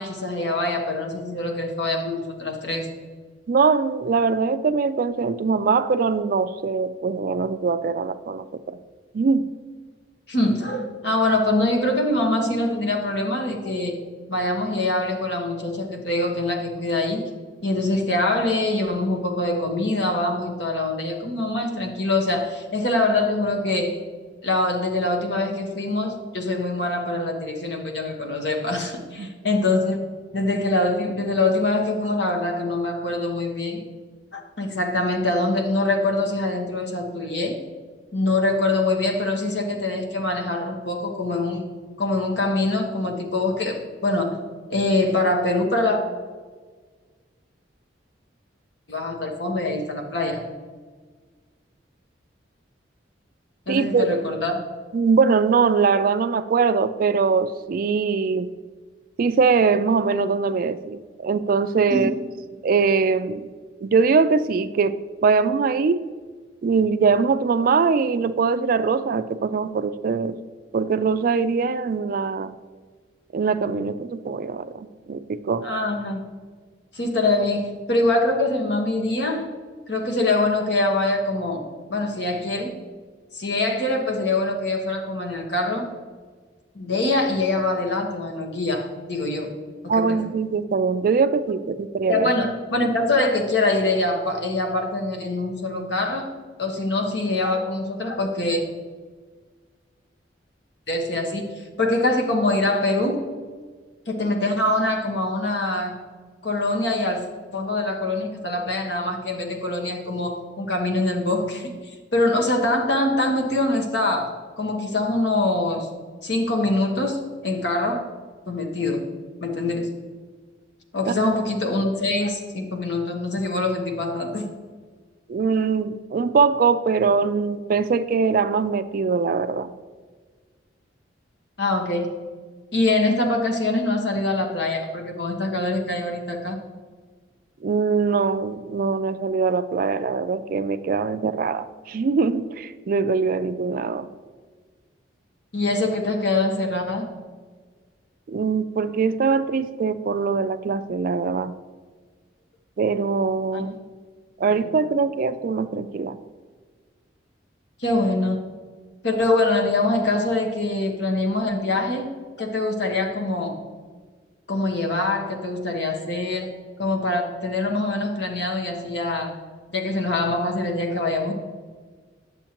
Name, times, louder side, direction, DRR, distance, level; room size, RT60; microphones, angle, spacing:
voice 1, 0.0-2.9 10.3-14.0 14.3-17.3 17.6-24.0 24.4-30.0 30.3-33.8 34.3-37.6 38.1-41.6 42.0-44.4 44.7-46.0 48.9-50.4 53.7-54.6 61.9-62.1 75.6-76.2 76.9-79.5 79.9-81.6 81.9-82.8 83.3-85.9 86.7-89.5 89.8-90.2 92.1-96.3 96.6-98.6 100.9-101.4 101.8-103.2 104.1-106.0 106.4-111.7 112.1-115.9 116.2-118.1 118.5-119.0 119.4-119.9 120.9-124.5 131.6-132.1 132.7-136.6 145.5-147.1 153.5-153.6 154.5-154.6 157.8-158.4 159.0-162.1 162.4-163.6 164.5-166.5 166.8-169.3 169.7-171.3, left 2 dB, 65° left, 2 dB, 1.2 m, -24 dB
voice 2, 3.5-8.8 9.1-9.5 29.2-29.3 53.7-54.2 54.9-58.5 59.2-62.1 62.6-63.5 63.8-65.0 65.2-66.1 66.6-70.4 70.7-72.5 73.3-75.7 89.9-92.3 121.1-121.3 125.3-129.7 137.6-144.1 148.3-151.6 152.8-153.8 154.4-156.2, right 5 dB, 50° right, 12 dB, 0.3 m, -22 dB
10.0 x 7.1 x 2.9 m, 1.5 s
head